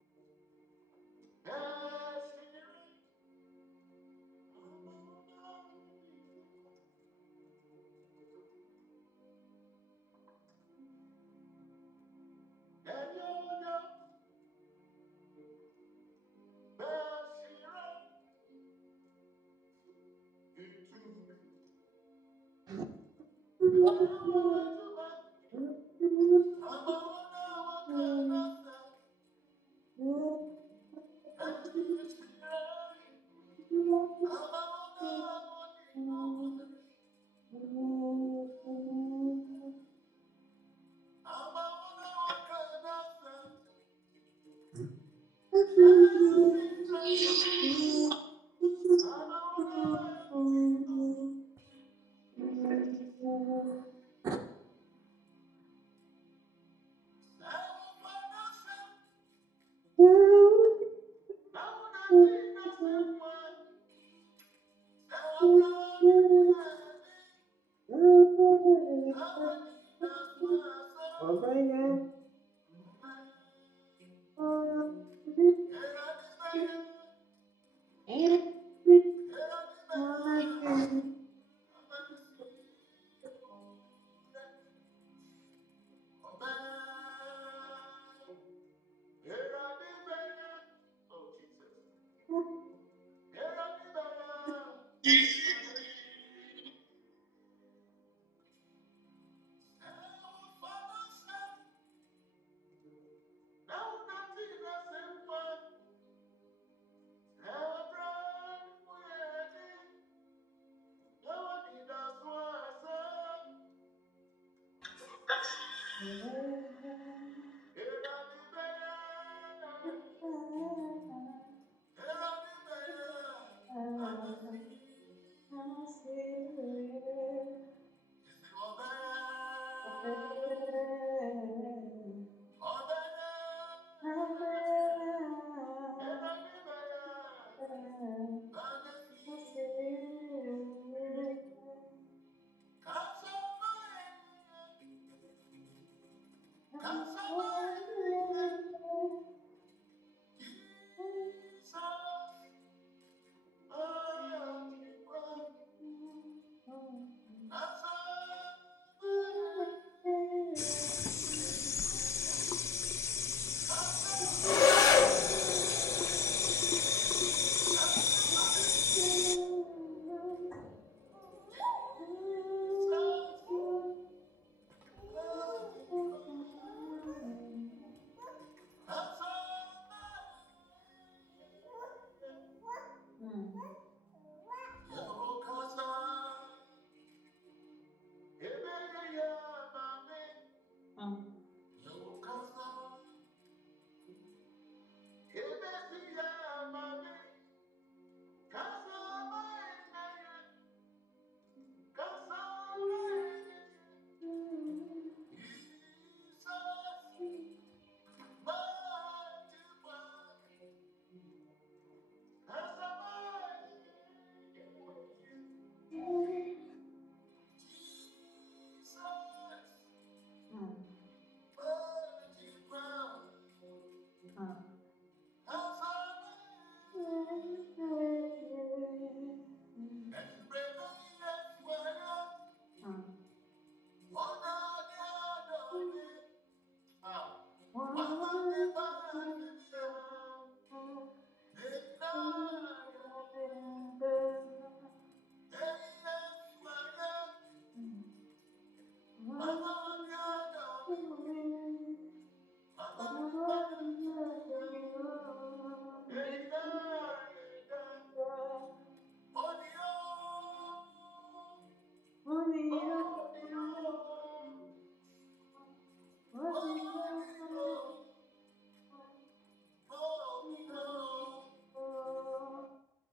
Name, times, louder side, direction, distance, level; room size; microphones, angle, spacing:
voice 1, 0.0-26.1 26.6-30.0 30.4-38.1 38.5-47.2 48.8-51.3 51.5-52.6 53.4-53.5 53.8-54.3 54.8-59.9 61.3-66.0 66.3-67.6 67.8-67.9 69.1-71.6 72.3-75.4 75.7-78.2 79.3-80.6 81.5-95.1 95.5-115.3 115.8-135.1 135.7-138.0 138.5-160.1 160.6-169.4 169.9-173.3 173.9-183.4 183.7-228.3 228.6-244.2 244.5-251.1 251.5-262.3 262.6-272.7, right 2 dB, 40° right, 5.0 m, -48 dB
voice 2, 23.6-24.1 24.3-24.7 25.5-25.7 26.0-26.5 27.9-28.4 30.0-30.4 31.4-31.5 31.8-31.9 33.7-34.1 35.0-35.2 35.9-36.6 37.5-39.7 44.7-44.9 45.5-48.1 48.6-49.0 49.7-50.0 50.3-51.3 52.4-53.8 54.2-54.4 60.0-60.7 62.1-62.3 62.8-63.0 65.4-65.6 66.0-66.6 67.9-69.5 70.5-70.6 71.2-72.0 74.4-74.8 75.2-75.5 76.5-76.6 78.1-78.4 78.8-79.0 79.9-81.0 92.3-92.4 95.0-96.5, right 4 dB, 55° right, 1.8 m, -25 dB
voice 3, 114.8-117.6 120.2-121.5 123.7-124.6 125.5-127.7 130.0-132.4 134.0-136.3 137.6-138.4 139.3-142.0 146.7-149.2 151.0-151.3 155.8-157.4 159.0-159.7 160.0-162.5 164.2-166.3 168.9-170.7 172.0-173.1 173.5-174.0 175.9-178.0 183.2-183.6 191.0-191.2 202.7-203.2 204.2-205.1 207.2-207.4 215.9-216.7 220.5-220.8 224.3-224.5 226.9-229.5 229.7-230.1 232.8-233.1 235.7-235.9 237.7-238.7 239.1-239.2 239.7-240.0 240.7-241.1 242.1-242.7 243.0-244.9 247.7-248.0 249.2-249.6 250.3-250.4 250.9-252.0 253.0-256.4 258.2-259.0 262.2-263.0 263.5-263.8 265.6-265.7 266.3-267.8 268.9-269.1 270.5-270.9 271.7-272.7, left 1 dB, 5° left, 4.6 m, -40 dB
sound 1, 160.6-169.4, left 6 dB, 35° left, 0.5 m, -33 dB
sound 2, 164.4-173.4, left 6 dB, 55° left, 1.5 m, -34 dB
Speech, 171.1-172.2 173.4-173.8 174.8-175.9 176.6-177.4 177.7-178.4 178.8-179.2 179.9-180.2 181.3-182.0 182.3-182.9 183.2-183.8 184.1-185.4, right 2 dB, 25° right, 3.6 m, -47 dB
25.0 x 12.0 x 2.6 m
cardioid pair, 135°, 8 cm